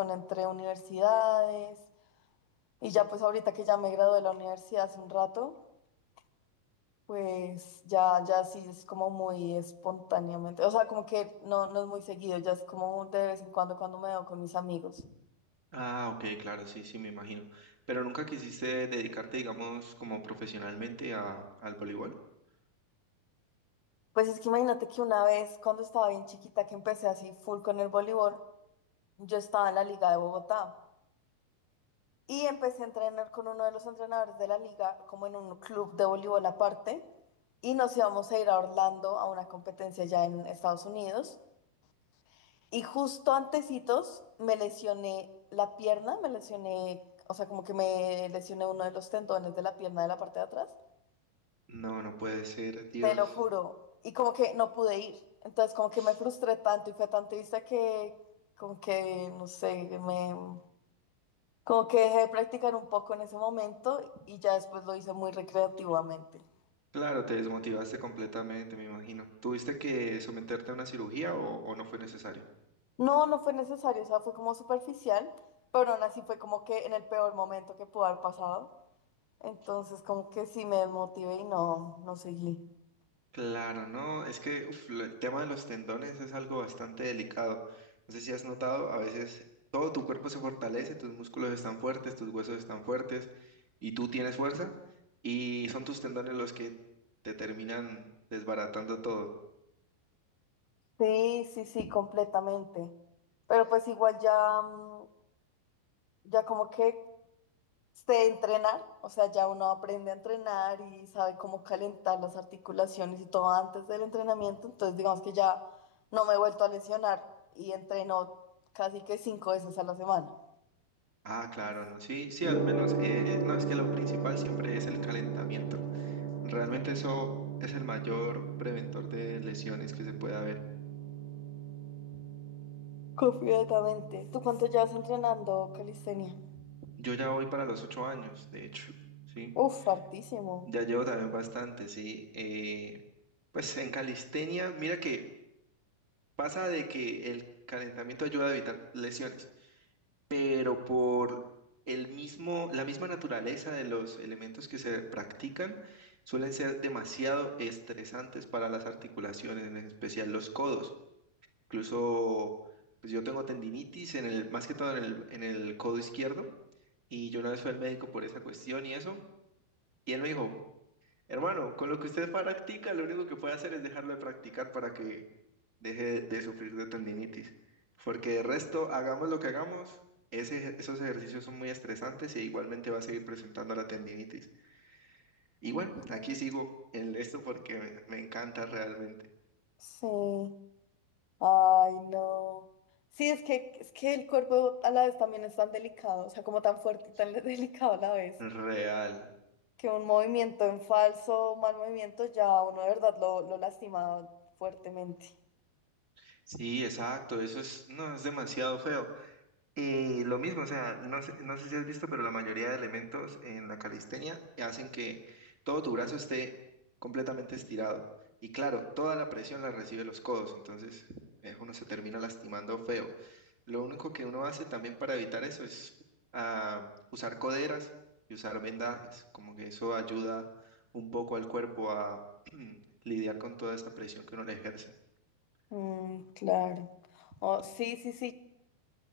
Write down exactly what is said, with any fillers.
entre universidades. Y ya pues ahorita que ya me gradué de la universidad hace un rato, pues ya, ya sí es como muy espontáneamente. O sea, como que no, no es muy seguido, ya es como de vez en cuando cuando me veo con mis amigos. Ah, ok, claro, sí, sí, me imagino. Pero nunca quisiste dedicarte, digamos, como profesionalmente a- al voleibol. Pues es que imagínate que una vez cuando estaba bien chiquita que empecé así full con el voleibol, yo estaba en la Liga de Bogotá y empecé a entrenar con uno de los entrenadores de la liga, como en un club de voleibol aparte, y nos íbamos a ir a Orlando a una competencia ya en Estados Unidos. Y justo antecitos me lesioné la pierna, me lesioné, o sea, como que me lesioné uno de los tendones de la pierna de la parte de atrás. No, no puede ser, Te lo Dios. juro. Y como que no pude ir. Entonces como que me frustré tanto y fue tan triste que como que, no sé, me... Como que dejé de practicar un poco en ese momento y ya después lo hice muy recreativamente. Claro, te desmotivaste completamente, me imagino. ¿Tuviste que someterte a una cirugía o, o no fue necesario? No, no fue necesario, o sea, fue como superficial, pero aún así fue como que en el peor momento que pudo haber pasado. Entonces como que sí me desmotivé y no, no seguí. Claro, no, es que uf, lo- el tema de los tendones es algo bastante delicado. No sé si has notado, a veces todo tu cuerpo se fortalece, tus músculos están fuertes, tus huesos están fuertes y tú tienes fuerza y son tus tendones los que te terminan desbaratando todo. Sí, sí, sí, completamente. Pero pues igual ya, mm, ya como que sé entrenar, o sea, ya uno aprende a entrenar y sabe cómo calentar las articulaciones y todo antes del entrenamiento, entonces digamos que ya no me he vuelto a lesionar y entreno casi que cinco veces a la semana. Ah, claro, no, sí, sí, al menos, eh, no, es que lo principal siempre es el calentamiento. Realmente eso es el mayor preventor de lesiones que se puede haber. Completamente. ¿Tú cuánto llevas entrenando calistenia? Yo ya voy para los ocho años, de hecho, ¿sí? Uf, hartísimo. Ya llevo también bastante, sí. Eh, pues en calistenia, mira que pasa de que el calentamiento ayuda a evitar lesiones, pero por el mismo, la misma naturaleza de los elementos que se practican, suelen ser demasiado estresantes para las articulaciones, en especial los codos. Incluso, pues yo tengo tendinitis en el, más que todo en el, en el codo izquierdo, y yo una vez fui al médico por esa cuestión y eso. Y él me dijo, hermano, con lo que usted practica, lo único que puede hacer es dejarlo de practicar para que deje de sufrir de tendinitis. Porque de resto, hagamos lo que hagamos, ese- esos ejercicios son muy estresantes e igualmente va a seguir presentando la tendinitis. Y bueno, aquí sigo en esto porque me, me encanta realmente. Sí. Ay, no. Sí, es que, es que el cuerpo a la vez también es tan delicado, o sea, como tan fuerte y tan delicado a la vez, Real. que un movimiento en falso, mal movimiento, ya uno de verdad lo, lo lastima fuertemente. Sí, exacto, eso es, no, es demasiado feo. Y lo mismo, o sea, no sé, no sé si has visto, pero la mayoría de elementos en la calistenia hacen que todo tu brazo esté completamente estirado. Y claro, toda la presión la recibe los codos, entonces eh, uno se termina lastimando feo. Lo único que uno hace también para evitar eso es ah, usar coderas y usar vendajes, como que eso ayuda un poco al cuerpo a lidiar con toda esta presión que uno le ejerce. Mm, claro. Oh, sí, sí, sí.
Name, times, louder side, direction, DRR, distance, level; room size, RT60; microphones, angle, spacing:
voice 1, 0.0-1.8 2.8-5.5 7.1-15.0 24.2-28.4 29.2-30.7 32.3-37.0 37.6-41.3 42.7-45.3 45.5-47.0 47.3-50.7 53.0-53.7 54.0-55.1 55.6-58.1 58.6-60.6 61.7-66.2 73.0-75.3 75.7-77.6 77.9-78.7 79.4-82.6 101.0-102.9 103.5-105.1 106.3-106.9 108.1-115.6 116.1-117.2 117.6-118.3 118.8-120.3 133.2-136.3 139.6-140.7 186.1-186.4 190.0-190.5 191.4-192.6 193.2-193.7 194.0-198.3 199.8-204.3 204.6-205.2 235.7-236.9 237.4-238.3, left 13 dB, 80° left, 15 dB, 3.1 m, -31 dB
voice 2, 15.7-22.1 51.7-53.2 56.0-56.1 66.9-72.4 83.3-89.4 89.7-93.5 93.8-94.7 95.2-96.7 97.2-99.3 101.8-101.9 121.2-127.3 127.6-130.6 136.5-136.6 137.0-138.9 139.4-139.5 140.7-143.0 143.5-145.2 146.4-147.4 147.7-149.7 150.3-151.4 151.9-160.9 161.7-162.5 163.0-166.4 167.1-169.2 170.1-170.5 171.3-175.2 175.8-177.5 178.0-180.0 180.3-185.2 185.6-186.7 186.9-189.2 198.4-199.3 206.2-209.4 209.8-216.5 217.0-218.0 218.5-221.1 221.4-225.9 226.3-227.9 228.3-230.4 230.9-232.2 232.5-232.8 233.0-234.9, right 2 dB, 25° right, 6 dB, 2.3 m, -36 dB
Gong, 122.4-141.4, right 5 dB, 60° right, 8.5 m, -37 dB
23.0 x 20.0 x 9.9 m, 0.79 s
omnidirectional pair, 4.3 m